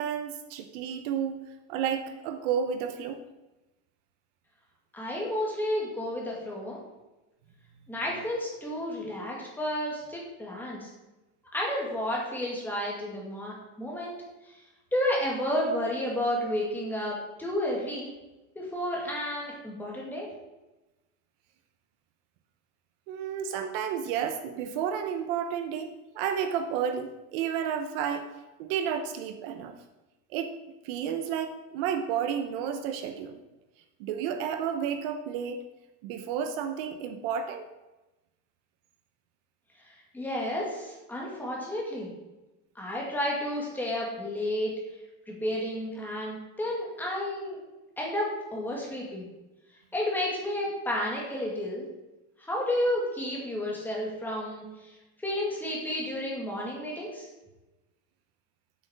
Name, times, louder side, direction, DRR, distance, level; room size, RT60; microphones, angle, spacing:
voice 1, 0.0-1.4 1.7-3.2 23.1-28.3 28.6-29.8 30.3-30.5 30.8-33.4 34.0-35.6 36.0-37.7, right 8 dB, 55° right, 7 dB, 0.9 m, -31 dB
voice 2, 4.9-6.8 7.9-10.9 11.5-14.2 14.4-14.5 14.9-18.1 18.6-20.3 39.8-42.1 42.8-44.8 45.3-47.6 48.0-49.3 49.9-51.9 52.4-55.0 55.2-57.3, left 1 dB, 5° left, -3 dB, 2.1 m, -31 dB
8.2 x 7.5 x 6.4 m, 1.0 s
cardioid pair, 180°, 33 cm